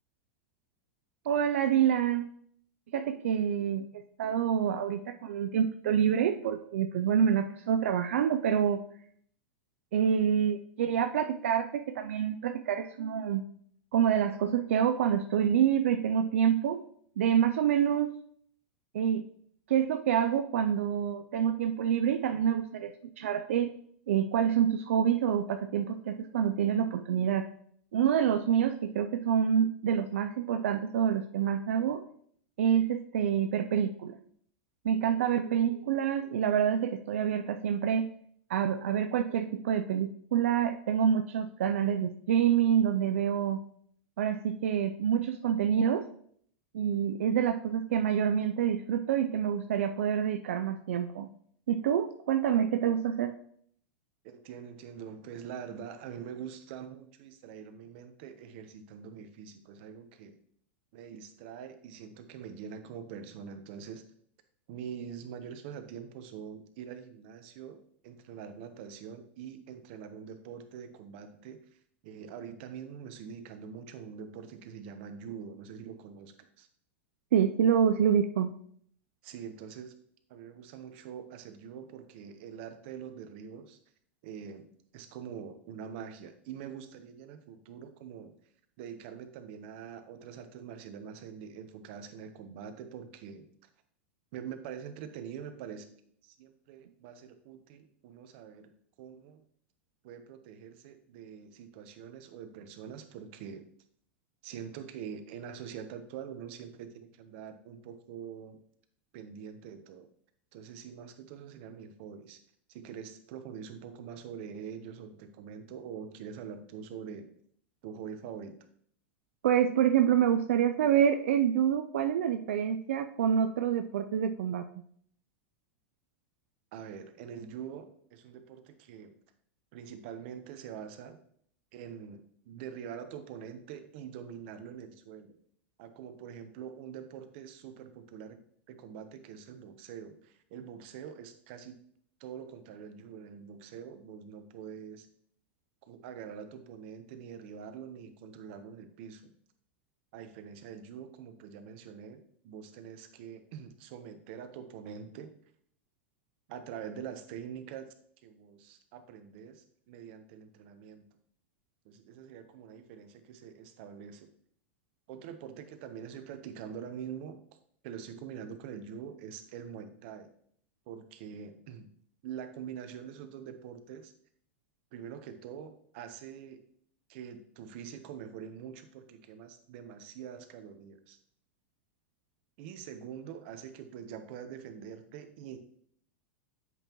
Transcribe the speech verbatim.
Hola Dylan, fíjate que he estado ahorita con un tiempito libre porque pues bueno, me la he pasado trabajando, pero eh, quería platicarte que también platicar es uno como de las cosas que hago cuando estoy libre y tengo tiempo, de más o menos eh, qué es lo que hago cuando tengo tiempo libre y también me gustaría escucharte eh, cuáles son tus hobbies o pasatiempos que haces cuando tienes la oportunidad. Uno de los míos, que creo que son de los más importantes o de los que más hago, es este, ver películas. Me encanta ver películas y la verdad es de que estoy abierta siempre a, a ver cualquier tipo de película. Tengo muchos canales de streaming donde veo ahora sí que muchos contenidos y es de las cosas que mayormente disfruto y que me gustaría poder dedicar más tiempo. ¿Y tú? Cuéntame, ¿qué te gusta hacer? Entiendo, entiendo. Pues la verdad, a mí me gusta mucho distraer mi mente ejercitando mi físico. Es algo que me distrae y siento que me llena como persona. Entonces, mis mayores pasatiempos son ir al gimnasio, entrenar natación y entrenar un deporte de combate. Eh, ahorita mismo me estoy dedicando mucho a un deporte que se llama judo. No sé si lo conozcas. Sí, sí lo, sí lo ubico. Sí, entonces a mí me gusta mucho hacer judo porque el arte de los derribos eh, es como una magia y me gustaría ya en el futuro como dedicarme también a otras artes marciales más en- enfocadas en el combate porque me, me parece entretenido y me parece que siempre va a ser útil uno saber cómo puede protegerse de situaciones o de personas porque siento que en la sociedad actual uno siempre tiene que andar un poco pendiente de todo. Entonces, sí, más que todo eso serían mis hobbies. Si quieres profundizar un poco más sobre ellos o te comento o quieres hablar tú sobre tu hobby favorito. Pues, por ejemplo, me gustaría saber el judo, ¿cuál es la diferencia con otros deportes de combate? A ver, en el judo es un deporte que principalmente se basa en derribar a tu oponente y dominarlo en el suelo. Ah, como por ejemplo un deporte súper popular de combate que es el boxeo. El boxeo es casi todo lo contrario al judo. En el boxeo vos no podés co- agarrar a tu oponente, ni derribarlo, ni controlarlo en el piso. A diferencia del judo, como pues ya mencioné, vos tenés que someter a tu oponente a través de las técnicas que vos aprendés mediante el entrenamiento. Entonces, esa sería como una diferencia que se establece. Otro deporte que también estoy practicando ahora mismo, que lo estoy combinando con el judo, es el Muay Thai, porque la combinación de esos dos deportes, primero que todo, hace que tu físico mejore mucho porque quemas demasiadas calorías. Y segundo, hace que pues ya puedas defenderte y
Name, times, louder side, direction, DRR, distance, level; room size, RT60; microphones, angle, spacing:
voice 1, 1.3-2.3 2.9-8.8 9.9-13.4 13.9-16.8 17.2-18.2 18.9-19.3 19.7-23.7 24.1-27.5 27.9-32.1 32.6-34.2 34.8-38.1 38.5-43.6 44.2-46.1 46.7-51.3 51.7-53.4 77.3-78.5 119.4-124.6, right 9 dB, 85° right, 7 dB, 0.4 m, -27 dB
voice 2, 54.2-60.3 60.9-64.0 64.7-71.6 72.0-76.7 79.2-79.9 80.3-83.8 84.2-88.4 88.8-93.5 94.3-95.9 96.2-98.7 99.0-99.4 100.0-103.6 104.4-108.6 109.1-110.1 110.5-112.4 112.7-117.3 117.8-118.6 126.7-129.1 129.7-131.2 131.7-135.4 135.8-138.4 138.7-141.8 142.2-145.1 145.9-149.3 150.1-155.3 156.5-157.8 158.2-161.1 161.8-164.3 165.1-167.4 167.8-170.3 170.9-171.9 172.2-174.1 174.9-176.6 177.1-181.2 182.6-185.6, right 8 dB, 60° right, 8 dB, 0.9 m, -44 dB
7.9 x 5.4 x 3.0 m, 0.63 s
hypercardioid pair, 120°, 7 cm